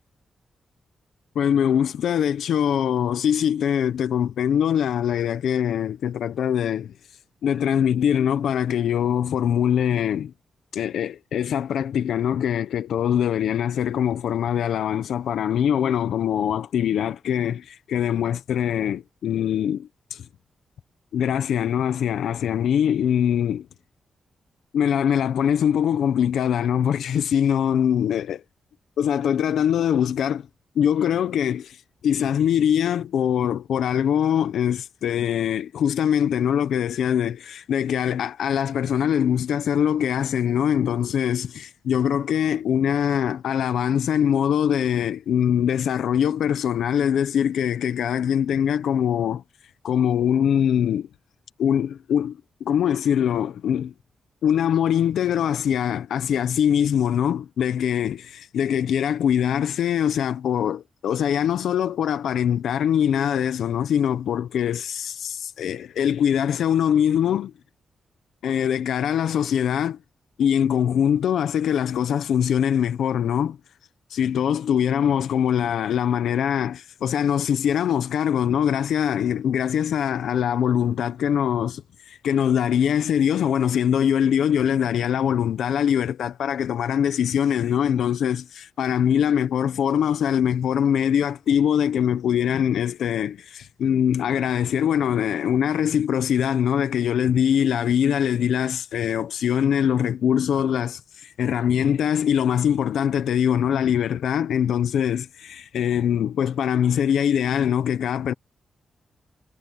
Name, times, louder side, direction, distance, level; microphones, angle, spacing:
voice 1, 1.3-6.9 7.4-10.3 10.7-20.2 21.1-23.7 24.7-28.4 29.0-30.5 30.7-49.4 49.8-51.1 51.6-53.9 54.4-67.5 68.4-70.0 70.4-73.6 74.1-108.3, left 9 dB, 90° left, 0.9 m, -23 dB
wide cardioid pair, 135°, 0 cm